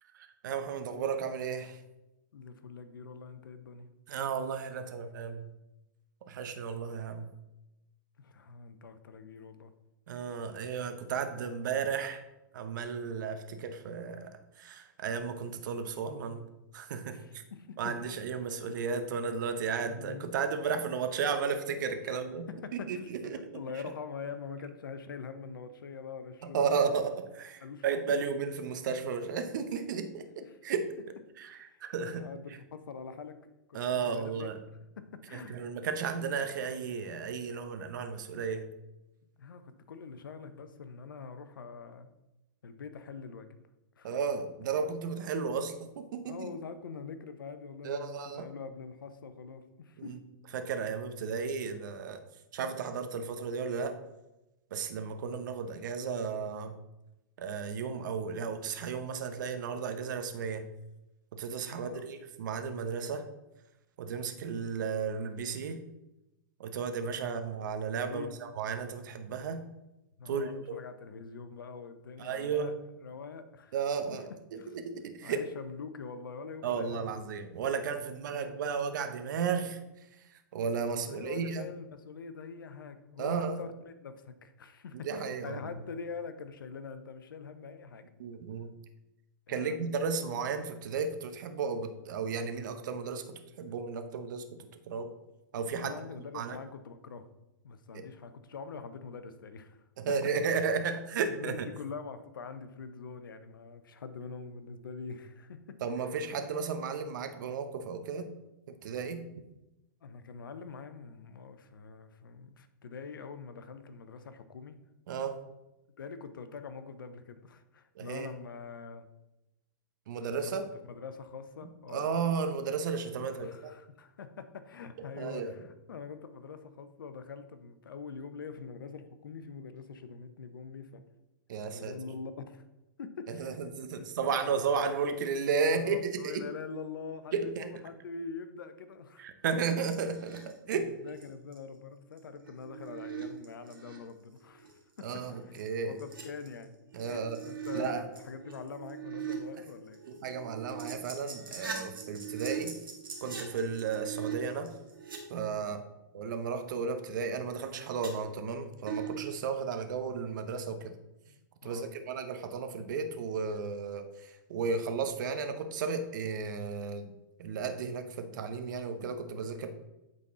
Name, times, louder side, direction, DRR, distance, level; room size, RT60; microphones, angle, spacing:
voice 1, 0.1-1.8 4.1-5.5 6.3-7.3 10.1-12.2 12.5-14.3 14.6-16.4 16.7-17.2 17.8-22.5 22.9-23.5 26.5-30.2 30.6-30.9 31.4-32.2 33.7-34.6 35.3-38.7 44.0-46.6 47.8-48.5 50.0-50.2 50.5-52.2 52.5-54.0 54.7-56.8 57.4-60.7 61.3-63.2 64.0-65.8 66.6-68.3 68.6-69.6 70.3-70.8 72.2-72.7 73.7-75.4 76.6-79.8 80.5-81.7 83.2-83.6 85.0-85.7 88.2-88.7 89.5-94.4 94.9-95.1 95.5-95.9 96.3-96.6 97.9-98.0 100.0-101.7 105.8-108.3 108.8-109.2 115.1-115.4 118.0-118.3 120.1-120.6 121.9-123.7 125.2-125.5 131.5-131.9 133.3-136.4 137.3-137.8 139.2-140.9 145.0-145.9 146.9-147.4 147.7-148.0 150.2-152.8 153.2-154.7 155.3-155.8 156.1-160.9 161.6-167.1 167.4-169.7, right 5 dB, 65° right, 8 dB, 0.8 m, -34 dB
voice 2, 2.3-3.9 8.2-9.7 17.1-18.2 19.8-20.3 22.1-22.2 22.5-27.0 27.6-27.8 30.5-30.7 31.5-33.4 33.7-34.5 35.0-35.6 39.4-42.1 42.6-43.5 44.0-44.2 46.2-50.2 61.6-62.1 67.2-67.3 68.1-68.4 70.2-73.7 74.1-74.2 74.6-74.8 75.2-77.1 78.5-78.6 81.1-88.1 89.5-89.8 95.8-97.3 97.6-99.8 100.1-100.2 101.3-106.2 110.0-114.8 116.0-119.1 120.4-120.6 120.9-122.1 123.3-131.0 131.7-132.6 133.0-133.6 134.0-134.7 135.7-139.3 140.7-144.7 145.0-145.1 145.4-145.5 145.8-146.8 147.1-150.0 155.6-155.9 161.3-161.9, left 5 dB, 80° left, 11 dB, 0.7 m, -44 dB
sound 1, 139.8-140.5 140.9-141.2 141.5-141.6 142.2-144.0 144.6-144.7 145.0-145.1 145.3-147.9 148.1-149.3 149.7-155.2 158.0-158.5 158.9-159.3, right 7 dB, 90° right, 1.5 m, -41 dB
8.6 x 4.1 x 3.6 m, 0.95 s
hypercardioid pair, 115°, 11 cm